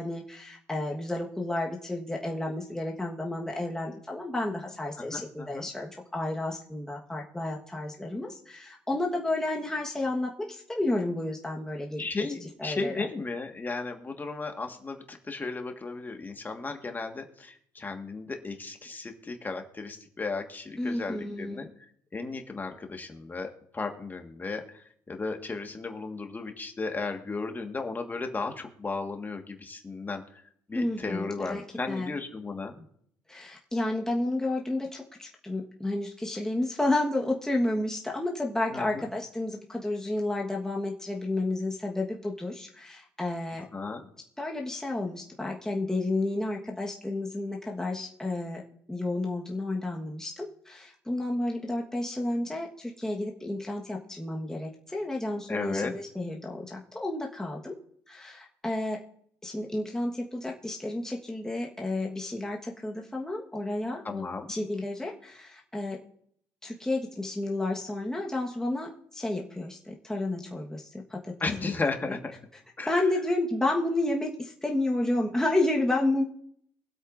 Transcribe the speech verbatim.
Hani, eee, güzel okullar bitirdi, evlenmesi gereken zamanda evlendi falan. Ben daha Hı serseri hı. Hı şekilde hı. yaşıyorum. Çok ayrı aslında, farklı hayat tarzlarımız. Ona da, böyle, hani, her şeyi anlatmak istemiyorum bu yüzden, böyle, gelip Şey geçici şey şeyleri. değil mi? Yani, bu duruma aslında bir tık da şöyle bakılabilir. İnsanlar genelde kendinde eksik hissettiği karakteristik veya I kişilik özelliklerini hı. en yakın arkadaşında, partnerinde ya da çevresinde bulundurduğu bir kişide eğer gördüğünde ona, böyle, daha çok bağlanıyor gibisinden bir Hı hı. teori var. Belki Sen ne de. diyorsun buna? Yani, ben onu gördüğümde çok küçüktüm. Henüz kişiliğimiz falan da oturmamıştı ama tabii Hı belki hı. arkadaşlığımızı bu kadar uzun yıllar devam ettirebilmemizin sebebi budur. Eee, Hı hı. şöyle bir şey olmuştu belki, hani, derinliğini arkadaşlığımızın ne kadar, eee, yoğun olduğunu orada anlamıştım. Bundan, böyle, bir dört beş yıl önce Türkiye'ye gidip bir implant yaptırmam gerekti ve Cansu'nun Evet. yaşadığı şehirde olacaktı. Onda kaldım. Eee, şimdi implant yapılacak, dişlerim çekildi, eee, bir şeyler takıldı falan oraya, o Tamam. çivileri. Eee, Türkiye'ye gitmişim yıllar sonra. Cansu bana şey yapıyor, işte, tarhana çorbası, patates köftesi. Ben de diyorum ki, "Ben bunu yemek istemiyorum. Hayır, ben bu"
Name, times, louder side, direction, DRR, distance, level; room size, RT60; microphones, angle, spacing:
voice 1, 0.0-12.1 12.4-13.1 20.8-21.7 30.7-32.1 33.3-43.6 44.4-48.6 48.9-57.7 58.1-59.0 59.4-66.0 66.6-71.4 72.1-72.2 72.9-76.2, left 2 dB, 5° left, -1 dB, 1.4 m, -31 dB
voice 2, 5.0-5.7 12.0-30.4 30.7-32.8 38.7-39.0 43.7-44.1 55.5-55.9 64.0-64.5 71.4-72.3 72.8-72.9, left 3 dB, 25° left, 4 dB, 1.6 m, -35 dB
23.0 x 8.0 x 2.6 m, 0.67 s
cardioid pair, 85°, 8 cm